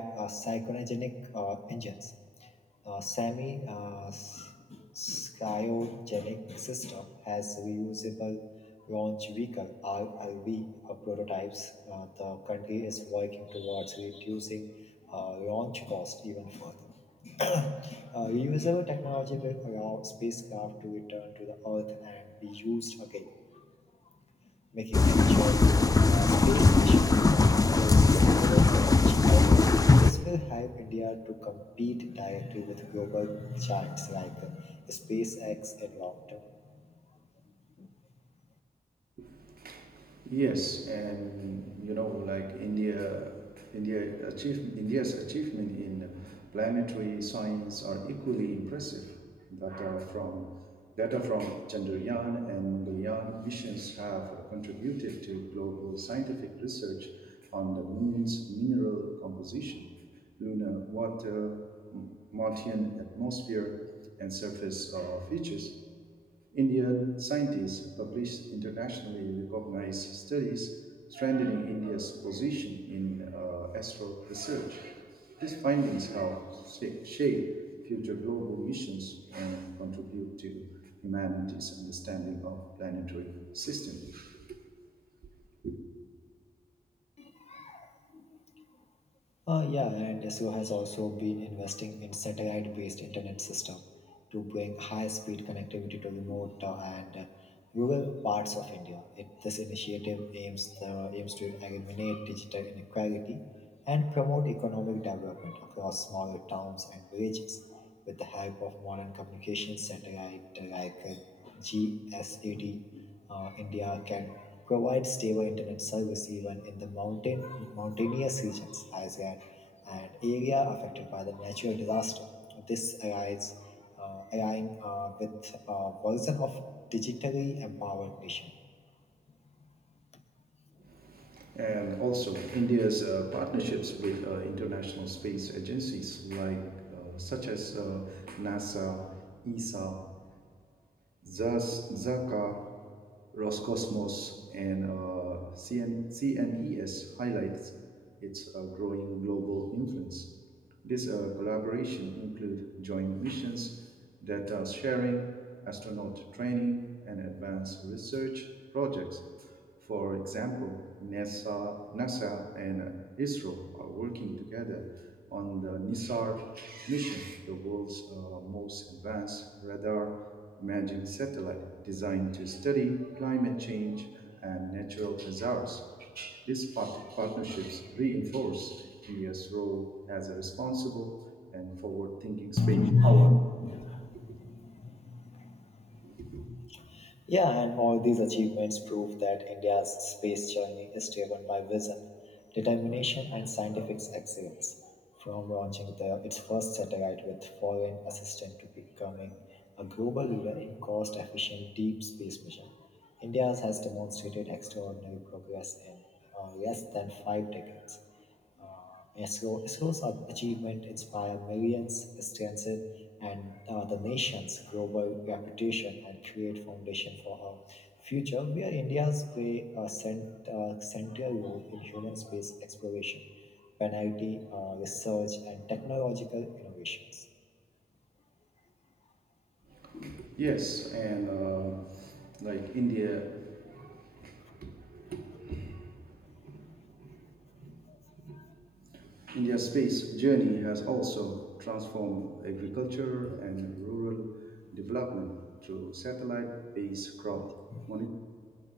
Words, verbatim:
uh, synchronogenic uh, engines. Uh, semi uh, s- cryogenic system has reusable launch vehicle R L V uh, prototypes. Uh, the country is working towards reducing uh, launch cost even further. Uh, reusable technology will allow spacecraft to return to the Earth and be used again, making future uh, space mission more sustainable and cheaper. This will help India to compete directly with global giants like uh, SpaceX in long term. Yes, and you know, like India, India achieve, India's achievement in planetary science are equally impressive. Data from data from Chandrayaan and Mangalyaan missions have contributed to global scientific research on the moon's mineral composition, lunar water, M- Martian atmosphere, and surface uh, features. Indian scientists publish internationally recognized studies strengthening India's position in uh, astro research. These findings help sha- shape future global missions and contribute to humanity's understanding of planetary systems. Uh, yeah, and ISRO has also been investing in satellite-based internet system to bring high-speed connectivity to remote uh, and uh, rural parts of India. It, this initiative aims the, aims to eliminate digital inequality and promote economic development across smaller towns and villages. With the help of modern communication satellite uh, like uh, G S A T, uh, India can provide stable internet service even in the mountain mountainous regions, Iceland, and area affected by the natural disaster. This aligns uh, align uh, with a version of digitally empowered nation. And also, India's uh, partnerships with uh, international space agencies like uh, such as uh, NASA, E S A, Zas, Zaka, Roscosmos, and uh, C N, C N E S highlights its uh, growing global influence. This uh, collaboration include joint missions, data sharing, astronaut training, and advanced research projects. For example, NASA, NASA and ISRO are working together on the NISAR mission, the world's uh, most advanced radar imaging satellite designed to study climate change and natural hazards. These part- partnerships reinforce India's role as a responsible and forward thinking space power. Yeah, and all these achievements prove that India's space journey is driven by vision, determination, and scientific excellence. From launching the, its first satellite with foreign assistance to becoming a global leader in cost efficient deep space mission, India has demonstrated extraordinary progress in uh, less than five decades. Uh, ISRO, ISRO's achievement inspire millions, strengthen and uh, the nation's global reputation and create foundation for a future where India's play a cent, uh, central role in human space exploration, penalty uh, research, and technological innovations. Yes, and uh, like India, India's space journey has also transformed agriculture and rural development through satellite-based crop monitoring.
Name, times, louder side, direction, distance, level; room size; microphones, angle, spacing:
voice 1, 0.0-2.1 2.4-2.5 2.8-8.5 8.9-16.9 17.2-23.6 24.7-36.7 37.8-37.9 87.2-88.3 88.6-88.7 89.5-97.3 97.7-103.4 103.9-126.6 126.9-128.6 130.1-130.2 182.6-202.7 203.2-206.0 206.3-208.0 208.6-212.8 213.2-223.2 223.8-227.3 229.9-230.2 234.5-234.6 237.9-238.0 238.3-238.5 247.3-247.4 247.7-247.9, left 3 dB, 45° left, 0.9 m, -34 dB
sound 1, 24.9-30.1, left 3 dB, 25° left, 0.4 m, -21 dB
voice 2, 39.2-49.2 49.5-50.5 50.9-59.9 60.4-61.6 61.9-63.8 64.2-65.8 66.5-70.8 71.1-77.5 77.8-80.7 81.0-84.6 85.6-85.8 130.8-140.1 141.2-142.7 143.3-147.7 148.2-150.3 150.8-153.9 154.2-155.4 155.6-159.6 159.8-170.2 170.6-181.2 181.5-183.3 184.1-184.4 186.0-186.4 229.7-237.8 238.2-238.4 238.8-244.4 244.7-245.3 245.6-247.5 247.9-248.1, right 3 dB, 80° right, 1.4 m, -34 dB
21.0 x 10.5 x 5.6 m
wide cardioid pair, 130°, 15 cm